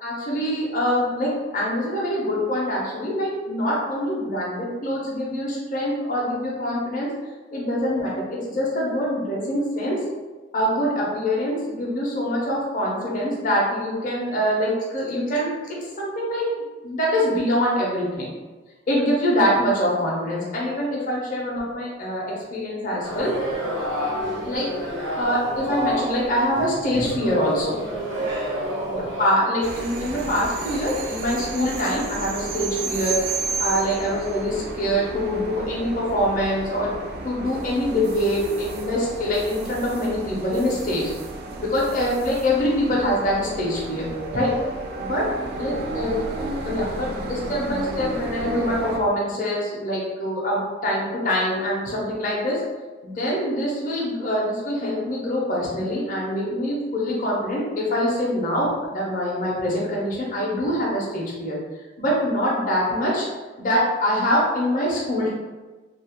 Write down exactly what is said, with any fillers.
Actually, uh, like, and this is a very good point, actually. Like, not only branded clothes give you strength or give you confidence, it doesn't matter. It's just a good dressing sense, a good appearance give you so much of confidence that you can, uh, like, uh, you can, it's something like that is beyond everything. It gives you that much of confidence. And even if I'll share one of my uh, experience as well, like, uh, if I mention, like, I have a stage fear also. Yeah, pa- like in, in my past few years in my school time I have a stage fear. Uh, like I was very scared to do any performance or to do any debate in this, like in front of many people in a stage, because uh, like every people has that stage fear, right? But like uh, yeah, but step by step when I do my performances, like uh, uh, time to time and something like this, then this will uh, this will help me grow personally and make me fully confident. If I'll say now that my my present condition, I do have a stage fear, but not that much that I have in my school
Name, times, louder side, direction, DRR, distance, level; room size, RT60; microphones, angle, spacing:
voice 1, 0.0-7.1 7.5-10.0 10.5-15.5 16.0-18.3 18.9-22.3 22.5-23.3 24.4-24.7 25.2-27.8 28.9-33.2 33.6-36.9 37.2-41.1 41.6-44.5 45.0-45.3 45.6-52.6 53.0-61.6 62.0-63.3 63.6-65.3, equal, 45° left, -5 dB, 0.6 m, -24 dB
sound 1, 23.0-29.3, equal, 85° right, 1.0 m, -29 dB
sound 2, 29.6-49.0, right 3 dB, 55° right, 0.4 m, -32 dB
2.4 x 2.0 x 2.8 m, 1.3 s
head